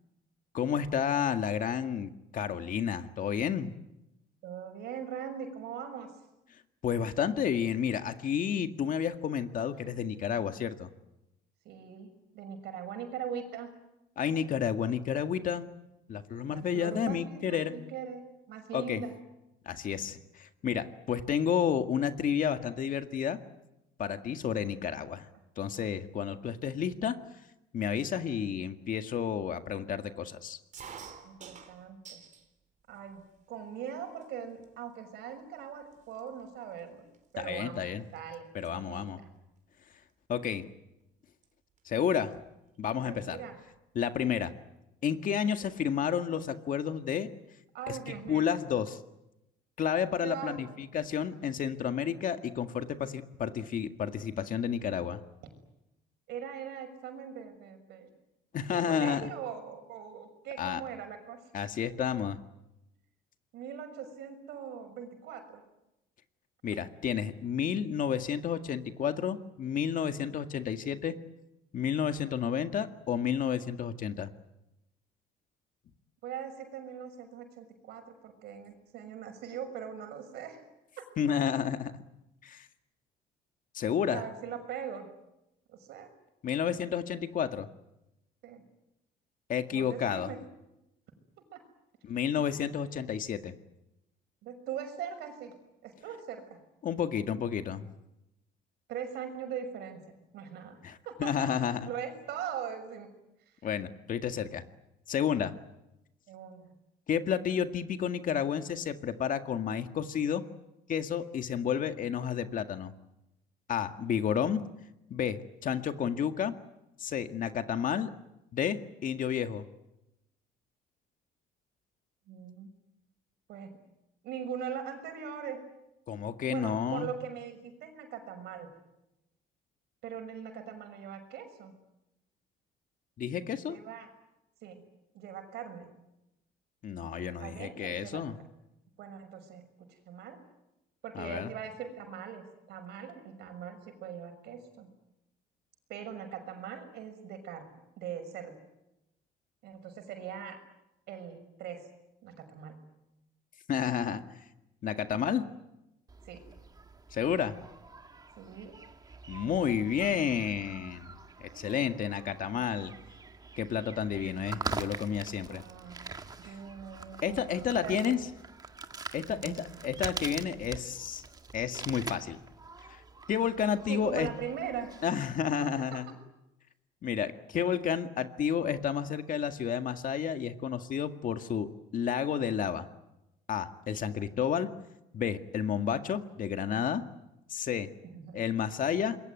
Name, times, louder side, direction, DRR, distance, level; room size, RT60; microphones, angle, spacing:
voice 1, 0.5-3.7 6.8-10.9 14.2-15.7 16.1-17.7 18.7-19.0 19.7-23.4 24.0-25.3 25.6-27.2 27.7-30.6 37.4-38.0 38.5-39.2 40.3-40.7 41.9-42.4 42.8-43.4 44.0-44.5 45.0-47.3 47.9-48.0 48.3-49.0 49.8-55.2 58.5-59.3 60.6-60.8 61.5-62.4 66.6-71.1 71.7-74.3 81.2-81.9 82.4-82.7 83.7-84.2 86.4-87.7 89.5-90.3 92.0-93.5 96.8-97.9 100.8-101.9 103.6-104.6 105.1-105.5 107.1-110.4 110.9-112.9 113.7-114.6 115.1-116.5 117.0-118.1 118.5-119.7 126.1-127.1 133.2-133.8 136.8-138.4 141.1-141.5 153.7-154.2 154.8-155.4 157.1-157.6 159.3-161.1 161.4-162.9 163.6-165.6 166.4-166.6 167.2-168.2 169.1-171.2 171.5-172.4 172.8-173.0 173.3-174.3 175.0-176.1 177.0-182.9 183.5-184.7 185.1-187.0 187.5-187.9 188.3-189.2, left 8 dB, 55° left, 8 dB, 1.9 m, -31 dB
voice 2, 4.4-6.1 11.6-13.7 16.5-18.2 18.5-19.1 24.8-24.9 31.2-32.2 32.9-37.0 37.3-37.9 38.1-39.3 43.1-43.6 47.7-48.5 50.2-50.8 56.3-58.1 58.9-61.4 63.5-65.6 76.2-80.6 81.0-81.1 84.1-85.1 85.7-86.1 88.4-88.6 89.7-90.4 91.5-91.6 94.4-95.5 95.8-96.6 98.9-100.8 101.0-101.5 101.8-103.1 105.4-105.5 106.3-106.7 122.3-122.7 123.5-123.8 124.2-125.6 126.5-128.7 130.0-131.7 133.7-134.1 134.6-134.8 135.1-135.9 137.4-138.2 139.0-140.4 141.0-144.9 145.9-147.7 148.0-148.6 149.6-150.6 151.1-151.9 152.2-152.8 155.1-155.2 156.3-156.4 158.4-158.7 161.5-162.2 165.5-166.1 166.4-168.1 169.3-169.7 173.9-174.9 188.0-188.4, right 8 dB, 80° right, 7 dB, 6.3 m, -41 dB
sound 1, 30.7-32.5 32.9-33.6 34.2-34.3 34.6-35.0 35.6-35.7 35.9-38.2 38.4-38.8 40.1-40.3 41.4-41.5 41.8-41.9 42.1-43.0, right 7 dB, 45° right, 4.0 m, -50 dB
sound 2, 156.1-175.1, right 4 dB, 20° right, 1.8 m, -44 dB
26.5 x 22.0 x 9.5 m, 0.90 s
cardioid pair, 110°, 17 cm